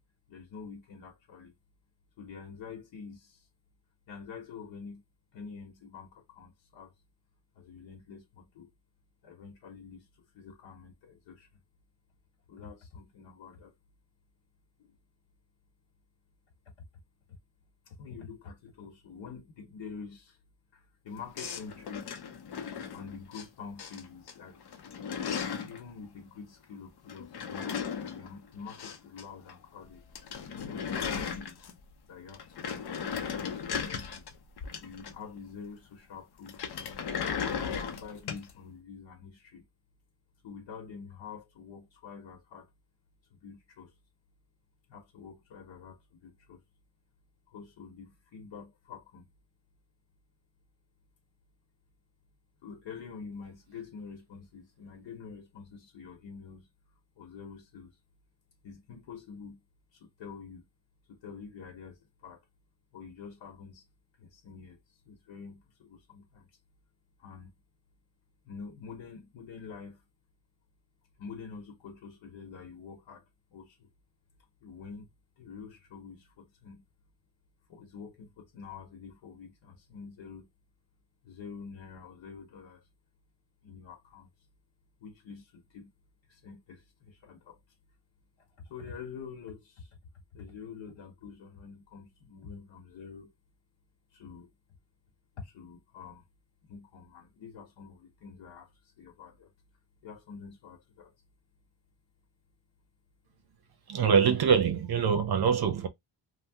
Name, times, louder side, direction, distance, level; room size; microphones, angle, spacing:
voice 1, 0.3-1.6 2.2-3.5 4.1-5.0 5.3-6.9 7.5-8.7 9.2-11.5 12.5-13.7 14.8-15.0 17.3-17.4 17.8-20.4 20.7-22.1 22.9-24.8 25.6-30.0 30.4-31.6 32.1-32.7 33.1-34.3 34.8-36.7 37.2-39.7 40.4-42.7 43.3-44.0 44.9-46.6 47.5-49.3 52.6-56.7 57.2-58.0 58.6-59.6 59.9-60.7 61.1-62.5 62.9-63.9 64.2-66.5 67.2-67.5 68.4-70.0 71.2-73.2 73.5-73.9 74.6-75.1 75.4-76.8 77.7-80.5 81.2-82.9 83.6-84.3 85.0-85.9 86.3-87.6 88.4-90.0 90.3-93.3 94.1-94.5 95.3-96.2 96.6-99.5 100.0-101.1, left 5 dB, 80° left, 1.0 m, -47 dB
sound 1, 21.4-23.5 23.8-24.3 24.6-25.8 27.1-29.2 29.5-29.6 29.9-30.0 30.1-31.9 32.3-35.4 36.5-38.5, left 7 dB, 60° left, 0.7 m, -36 dB
voice 2, 103.9-105.9, right 6 dB, 55° right, 0.7 m, -24 dB
2.7 x 2.2 x 3.3 m
wide cardioid pair, 135°, 44 cm